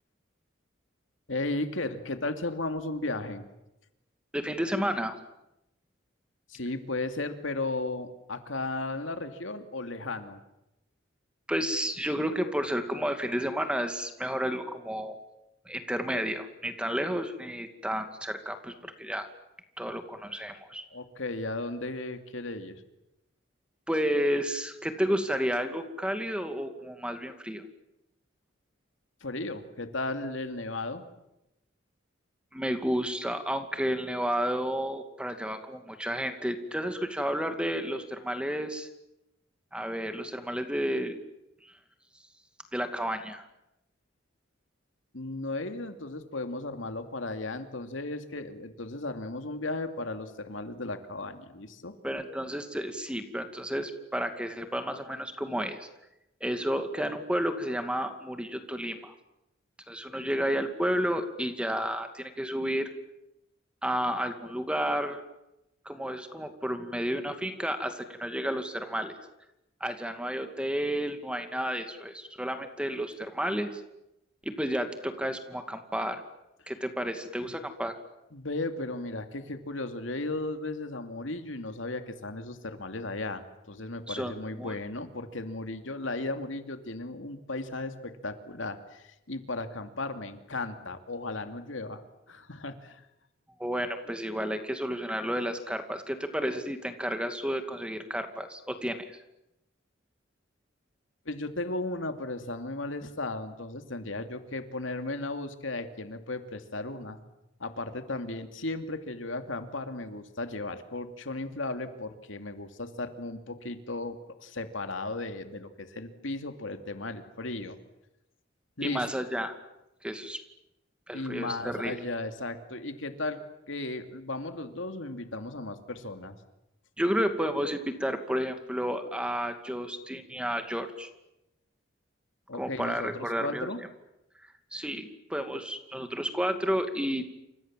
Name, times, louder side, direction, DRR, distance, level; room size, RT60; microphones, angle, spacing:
voice 1, 1.3-3.4 6.5-10.4 20.9-22.8 29.2-31.0 45.1-52.0 77.4-77.5 78.3-92.0 92.3-93.0 101.3-107.2 107.6-117.8 118.8-119.0 121.1-123.4 123.7-126.3 132.5-133.8, left 2 dB, 80° left, 7 dB, 2.6 m, -35 dB
voice 2, 4.3-5.1 11.5-15.2 15.7-19.3 19.8-20.8 23.9-27.6 32.5-38.9 39.7-41.2 41.6-41.7 42.7-43.4 52.0-55.9 56.4-59.1 59.9-62.9 63.8-65.2 65.9-69.1 69.8-73.8 74.5-76.2 76.7-77.9 84.1-84.8 93.6-99.1 118.8-119.6 120.0-120.4 121.1-122.0 127.0-131.1 132.6-133.7 134.7-137.3, equal, 5° right, 7 dB, 2.3 m, -31 dB
29.0 x 26.5 x 7.6 m, 0.89 s
head